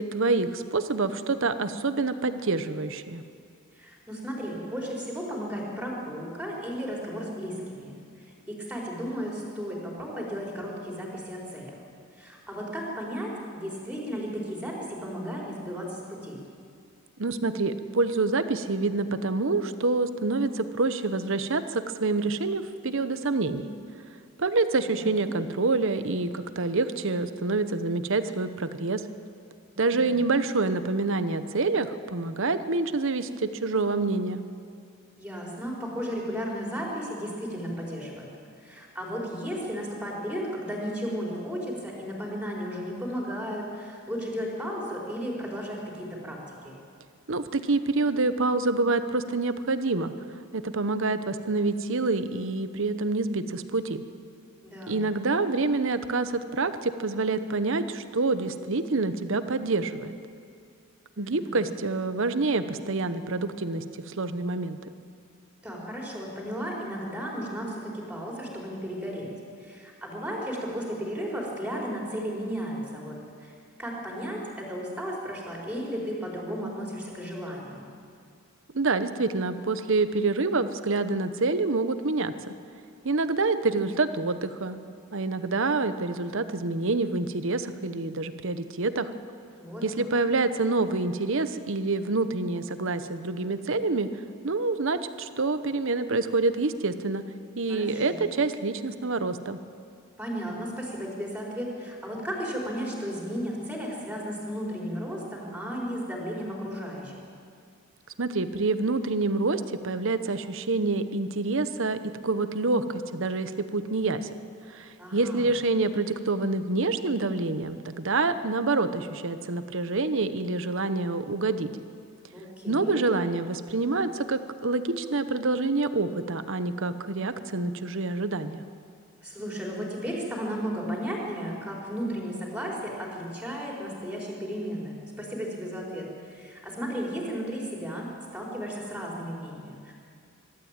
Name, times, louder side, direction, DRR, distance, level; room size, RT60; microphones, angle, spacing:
voice 1, 0.0-3.2 17.2-23.6 24.4-29.0 29.8-34.4 47.3-50.1 50.5-54.0 54.9-60.1 61.2-64.8 78.7-82.5 83.0-84.8 85.1-89.1 89.8-94.1 94.4-97.2 97.6-99.6 108.2-112.0 112.2-114.3 114.7-121.7 122.7-128.6, right 3 dB, 60° right, 11 dB, 0.9 m, -27 dB
voice 2, 3.7-11.7 12.1-16.4 24.8-25.1 29.8-30.2 35.2-38.3 38.6-46.8 54.6-55.0 61.2-61.7 65.6-69.3 69.6-73.5 73.8-77.9 89.6-90.1 97.7-98.3 100.2-107.2 115.0-115.4 122.3-123.1 129.2-139.9, equal, 5° right, -3 dB, 4.4 m, -34 dB
23.5 x 12.5 x 9.0 m, 2.3 s
head